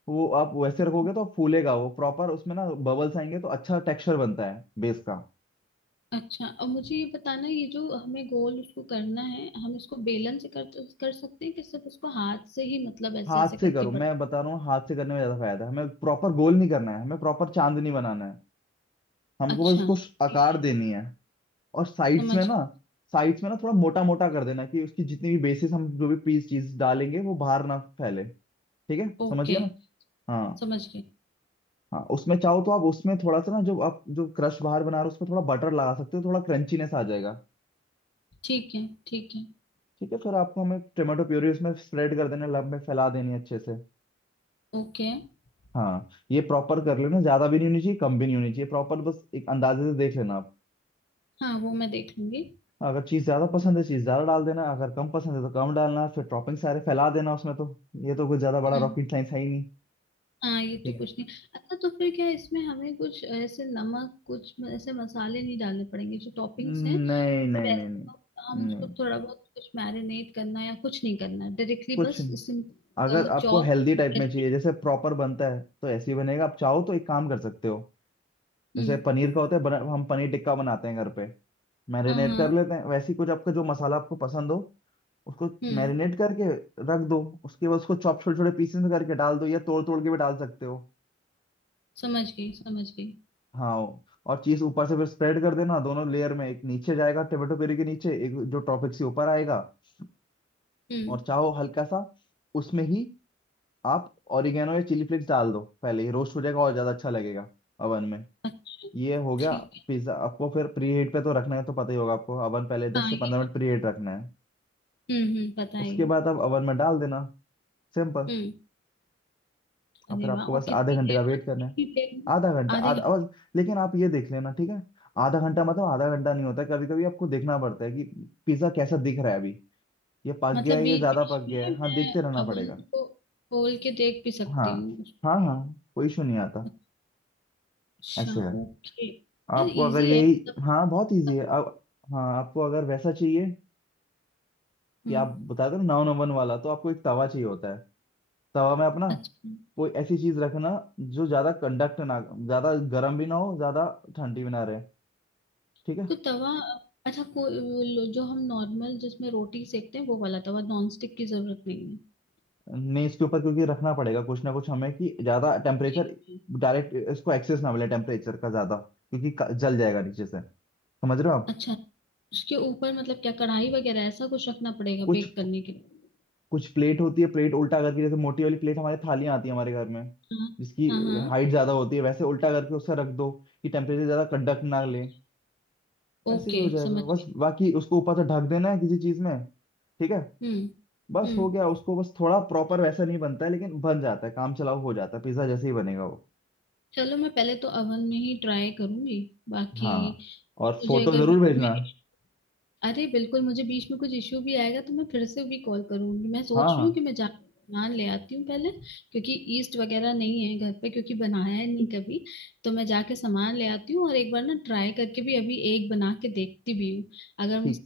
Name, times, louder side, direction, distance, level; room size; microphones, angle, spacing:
voice 1, 0.1-5.2 13.3-18.4 19.4-21.1 21.7-22.7 23.1-28.3 28.9-29.7 30.3-30.6 31.9-37.4 40.1-43.8 45.7-46.0 46.3-50.4 52.8-59.7 60.8-61.0 66.6-68.0 68.5-68.9 72.0-72.3 73.0-77.8 78.8-81.3 81.9-84.6 85.3-87.4 87.6-90.8 93.5-94.0 94.3-99.7 101.1-102.1 102.5-103.1 103.8-107.5 107.8-108.2 108.9-114.3 116.0-117.3 118.0-118.3 120.2-121.7 122.3-123.3 123.5-124.8 125.2-129.6 130.2-132.8 134.5-134.8 135.2-136.6 138.2-138.6 139.5-141.7 142.1-143.5 145.1-147.8 148.5-149.2 149.8-154.8 155.9-156.1 162.7-166.2 166.5-168.8 169.1-170.4 171.0-171.5 175.1-175.2 176.5-180.1 180.8-183.4 183.6-185.1 186.3-189.4 190.0-190.3 191.1-196.2 199.7-200.1 200.6-201.8 206.5-206.9 217.6-217.8, left 2 dB, 25° left, 0.9 m, -26 dB
voice 2, 6.1-14.0 19.5-19.9 22.2-22.5 29.2-29.7 30.6-31.0 38.4-39.5 44.7-45.3 51.4-52.5 58.7-58.9 60.4-67.2 67.6-67.8 68.1-72.7 73.1-73.7 74.1-74.3 78.7-79.0 82.1-82.5 85.6-85.9 92.0-93.1 100.9-101.2 108.4-108.9 109.4-109.6 112.9-113.3 115.1-116.1 118.3-118.5 120.1-120.8 121.1-121.2 121.8-122.3 122.7-123.0 130.5-131.0 131.5-133.1 133.5-135.0 138.0-138.7 139.0-139.1 139.6-140.2 140.7-140.8 145.0-145.3 149.4-149.6 156.1-156.8 157.0-162.0 166.3-166.4 171.5-171.8 172.3-175.8 180.3-180.5 180.9-181.3 186.3-187.0 190.4-190.7 191.2-191.5 196.9-200.4 200.8-201.7 202.8-207.3 207.7-217.8, left 2 dB, 60° left, 1.0 m, -30 dB
17.0 x 8.6 x 2.9 m
head